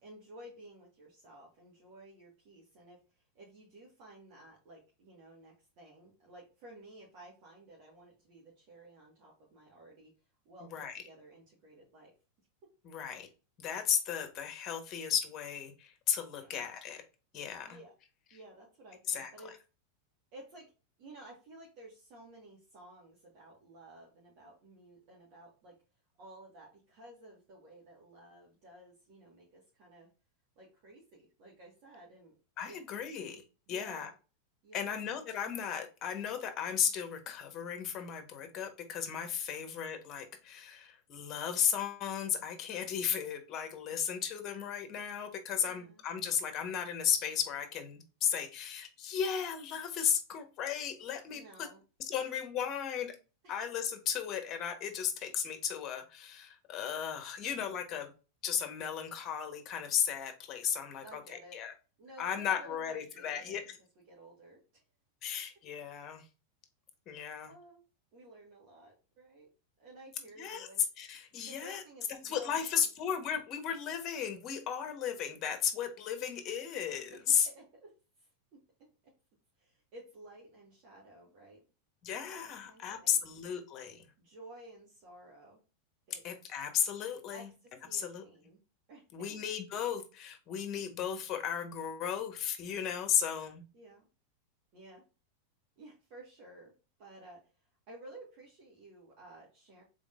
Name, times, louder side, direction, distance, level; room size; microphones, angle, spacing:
voice 1, 0.0-10.1 10.4-12.1 16.4-16.6 17.6-17.9 18.3-19.5 20.3-20.7 21.0-25.8 26.2-30.1 30.5-32.4 32.7-32.8 33.7-34.1 34.6-35.0 45.5-46.0 51.3-51.8 53.4-53.6 61.0-61.6 62.0-63.7 64.1-64.8 67.5-67.8 68.1-69.5 69.8-70.8 71.4-72.9 77.1-78.6 79.0-79.1 79.6-81.6 82.2-83.2 84.2-85.6 86.1-86.2 87.3-88.6 88.9-89.4 93.7-94.1 94.7-95.0 95.8-96.7 97.0-99.8, right 1 dB, 55° right, 1.6 m, -54 dB
voice 2, 12.8-13.3 13.6-17.0 17.3-17.7 19.1-19.3 32.6-33.4 33.7-34.1 34.7-51.4 52.1-53.1 53.5-58.1 58.4-61.7 62.2-63.6 65.2-66.2 67.1-67.5 70.4-70.7 71.0-71.8 72.1-77.5 82.0-84.0 86.2-87.5 87.9-88.2 89.1-93.6, left 8 dB, 40° left, 1.1 m, -35 dB
3.7 x 3.6 x 2.5 m
hypercardioid pair, 95°, 0 cm